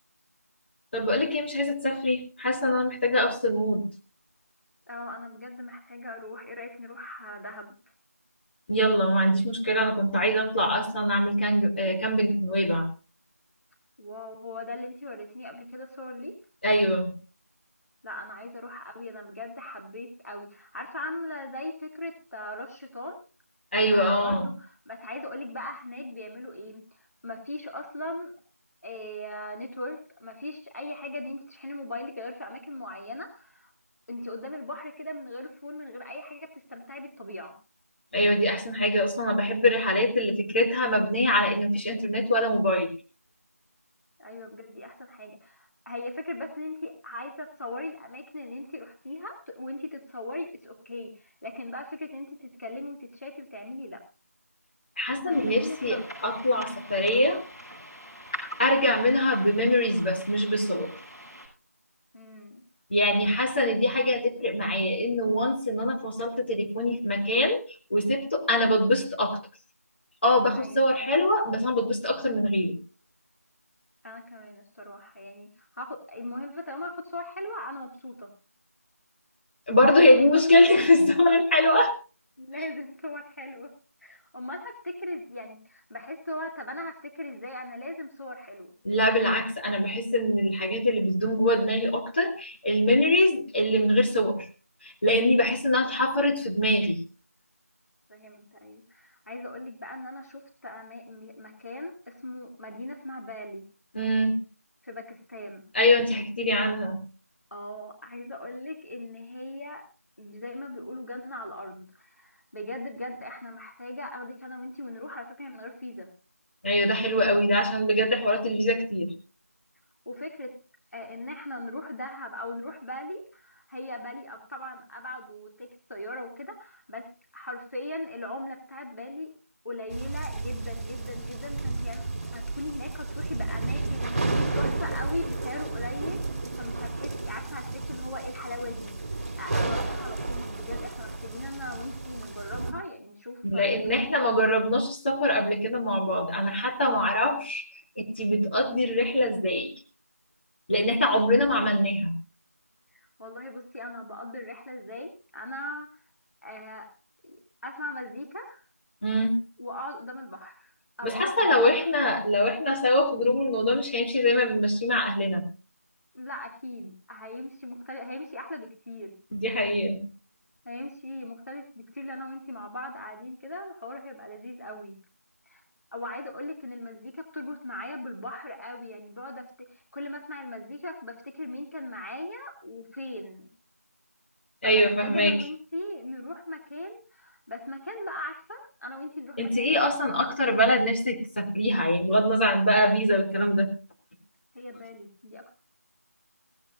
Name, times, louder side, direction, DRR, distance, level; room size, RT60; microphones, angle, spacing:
voice 1, 0.9-3.9 8.7-12.9 16.6-17.1 23.7-24.5 38.1-42.9 55.0-57.4 58.6-60.9 62.9-67.6 67.9-69.4 70.2-72.8 79.7-82.0 88.8-94.5 94.8-97.0 103.9-104.3 105.7-107.0 116.6-119.1 143.4-147.6 148.2-149.7 150.7-152.1 159.0-159.3 161.0-165.5 169.3-170.1 184.6-185.4 189.4-193.7, left 1 dB, 40° left, 1 dB, 3.3 m, -23 dB
voice 2, 4.9-7.7 14.0-16.3 18.0-23.2 23.9-28.3 28.8-33.7 34.1-37.6 44.2-54.0 55.2-56.0 56.5-56.8 62.1-62.6 63.6-63.7 70.5-71.1 74.0-78.3 80.2-80.4 82.4-83.7 84.0-88.7 98.1-103.7 104.8-105.7 107.5-109.8 110.2-116.1 120.0-120.6 120.9-129.3 129.6-136.2 136.5-139.0 139.4-144.4 146.8-147.4 151.1-151.5 152.9-156.0 156.4-156.9 157.2-158.6 159.6-160.7 161.0-162.0 166.1-169.2 170.6-175.0 175.5-175.6 175.9-183.5 184.6-190.3 194.5-195.5, left 1 dB, 70° left, 1 dB, 3.0 m, -39 dB
sound 1, 55.3-61.5, equal, 20° left, 7.8 m, -43 dB
sound 2, 129.9-142.7, right 2 dB, 25° right, 3.3 m, -32 dB
17.5 x 16.0 x 2.6 m, 0.34 s
figure-of-eight pair, 165°, 9 cm